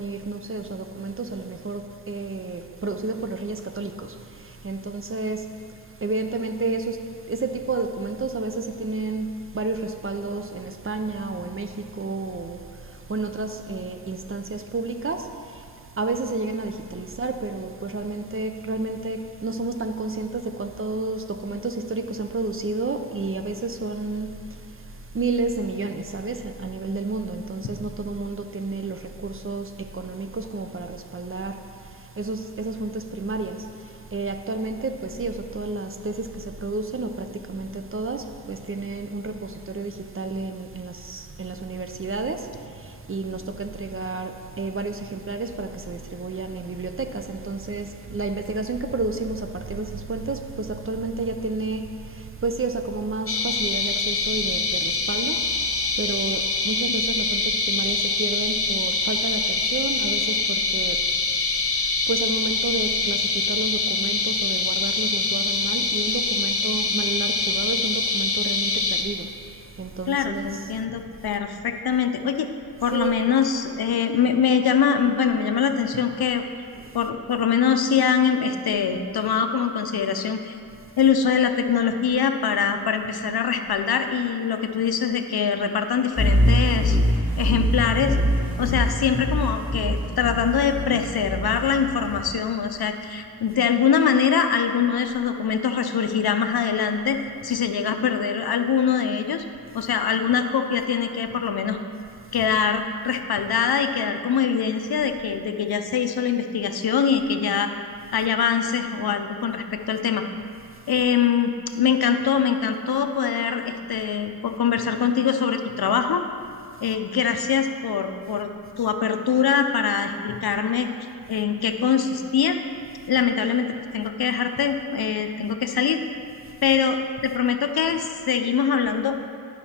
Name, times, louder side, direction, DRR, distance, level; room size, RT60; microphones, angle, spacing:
voice 1, 0.0-70.8 72.8-73.3 76.8-77.1 81.0-81.1 87.3-87.5 88.6-88.7 99.7-99.9 102.1-102.5 110.7-111.0 116.7-117.0 121.2-121.4 123.0-123.2 126.4-126.7, right 3 dB, 35° right, 7 dB, 0.5 m, -31 dB
sound 1, 53.3-69.0, left 3 dB, 35° left, 0.8 m, -24 dB
voice 2, 70.1-72.5 72.8-76.4 76.9-80.6 81.0-87.0 87.4-88.1 88.6-97.2 97.4-99.4 99.7-101.8 102.3-107.8 108.1-110.2 110.9-116.2 116.8-120.9 121.3-122.6 123.1-123.7 123.9-126.0 126.6-129.1, left 7 dB, 70° left, 7 dB, 0.6 m, -23 dB
sound 2, 86.1-92.2, equal, 5° right, 1.7 m, -23 dB
9.9 x 5.8 x 4.3 m, 2.4 s
wide cardioid pair, 110°, 38 cm